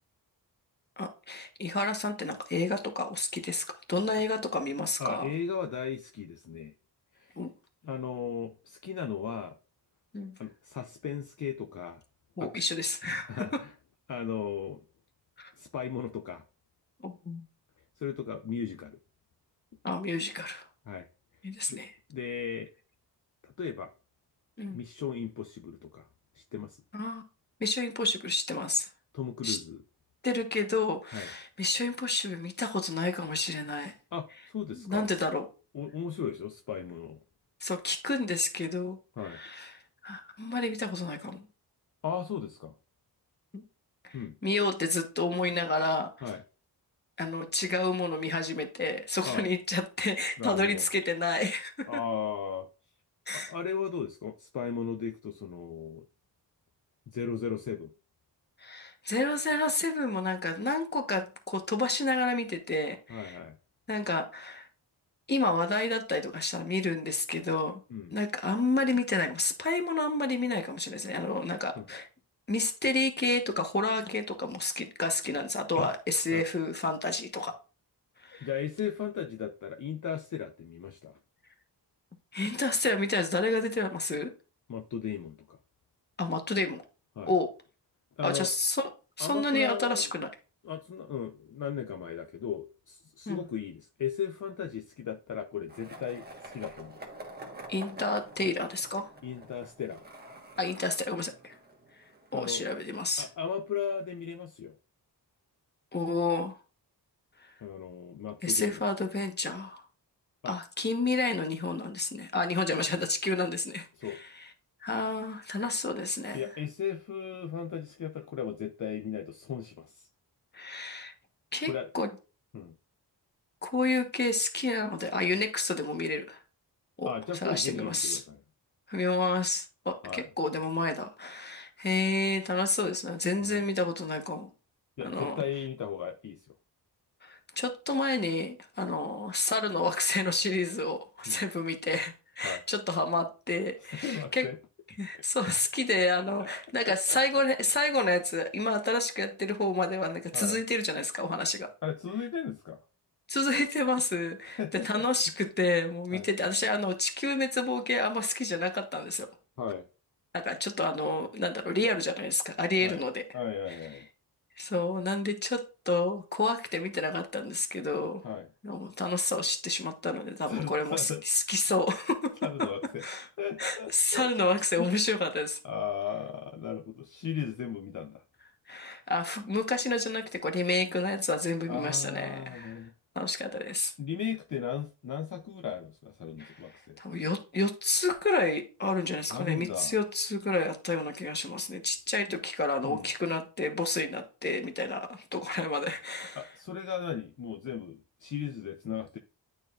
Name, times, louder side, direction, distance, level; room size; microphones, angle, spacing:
voice 1, 1.0-5.3 7.4-7.5 10.1-10.3 12.4-13.4 15.4-15.5 17.0-17.4 19.8-20.7 21.4-21.9 24.6-24.8 26.9-27.2 27.6-28.9 29.4-29.6 30.2-33.9 34.7-35.5 37.6-39.0 39.2-39.7 40.0-41.5 43.5-43.6 44.0-46.1 47.2-51.9 53.3-53.5 58.6-63.4 63.9-64.7 65.3-67.8 68.1-72.1 72.5-77.5 78.2-78.5 82.3-84.3 86.2-86.8 87.2-87.5 88.2-88.9 89.2-90.3 93.3-93.4 97.7-99.1 100.6-101.5 102.3-103.3 105.9-106.6 108.4-109.8 110.4-114.2 114.8-116.4 120.5-121.1 121.5-122.1 123.6-126.4 127.0-127.1 127.4-128.2 128.9-134.5 135.0-135.3 137.2-144.5 145.0-151.7 153.3-154.6 154.8-159.3 160.3-163.2 164.6-165.6 165.9-168.2 168.6-172.3 173.0-173.3 173.6-175.6 178.7-182.8 183.1-183.9 186.4-196.4, left 3 dB, 25° left, 1.1 m, -30 dB
voice 2, 5.0-6.7 7.2-7.4 7.8-9.6 10.4-12.0 12.4-12.7 13.3-13.7 14.1-14.8 15.6-16.4 18.0-19.0 20.9-21.1 21.7-21.8 22.1-22.7 23.4-23.9 24.6-26.0 26.3-26.8 29.1-29.8 31.1-31.3 34.1-35.2 35.7-37.2 39.2-39.4 42.0-42.7 44.1-44.4 46.2-46.4 49.2-49.5 50.4-50.9 51.9-52.7 53.3-56.1 57.1-57.9 63.1-63.6 67.9-68.1 71.8-71.9 75.7-75.9 76.3-76.4 78.3-81.2 84.7-85.6 87.2-87.3 88.2-88.5 89.2-90.1 90.6-97.0 99.2-100.0 102.3-102.6 103.2-104.8 107.6-108.8 110.4-110.6 114.0-114.2 116.3-120.1 121.6-121.9 122.5-122.7 127.0-128.4 130.0-130.3 133.4-133.6 135.0-136.6 141.3-141.4 142.4-142.6 143.9-144.6 145.1-145.2 146.4-146.5 146.9-147.2 150.3-150.6 151.8-152.8 154.6-155.0 156.1-156.3 159.6-159.9 162.8-163.0 163.3-164.1 168.2-168.5 170.5-171.2 172.4-173.0 173.4-174.3 174.8-174.9 175.6-178.2 181.7-182.9 184.0-187.0 189.3-189.9 192.8-193.1 196.4-199.2, left 8 dB, 50° left, 0.6 m, -36 dB
Skateboard, 95.7-103.6, right 1 dB, 25° right, 1.3 m, -48 dB
8.9 x 4.4 x 2.4 m
wide cardioid pair, 85°, 41 cm